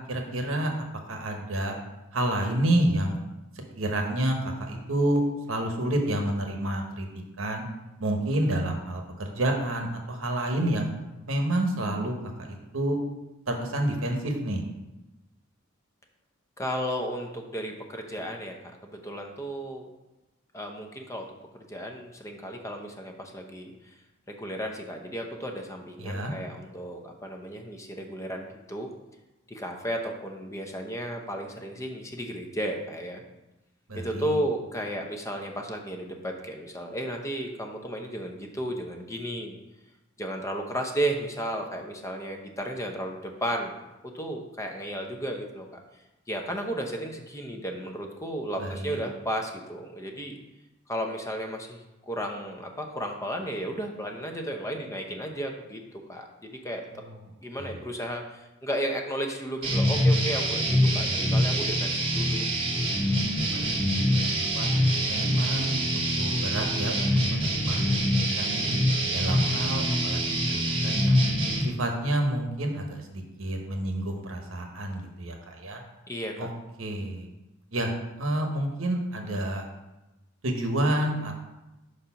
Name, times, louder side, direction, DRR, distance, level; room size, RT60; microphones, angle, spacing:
voice 1, 0.1-1.8 2.1-3.1 3.8-5.2 5.5-7.1 7.4-7.6 8.0-10.9 11.3-13.0 13.5-14.6 26.0-26.3 33.9-34.3 48.6-49.0 57.1-57.2 57.6-57.8 63.5-64.7 65.1-65.8 66.2-68.1 68.4-68.8 69.1-71.2 71.6-75.8 76.4-76.5 76.8-77.3 77.7-77.9 78.2-79.7 80.4-81.3, right 1 dB, 80° right, 3 dB, 1.0 m, -29 dB
voice 2, 16.6-19.9 20.5-24.0 24.3-28.9 29.5-33.2 33.9-39.6 40.2-45.8 46.3-50.4 50.9-56.8 57.4-62.5 76.1-76.5, equal, 15° left, 3 dB, 0.6 m, -34 dB
sound 1, 59.6-71.7, equal, 25° right, 1.0 m, -25 dB
5.1 x 4.2 x 5.7 m, 1.0 s
head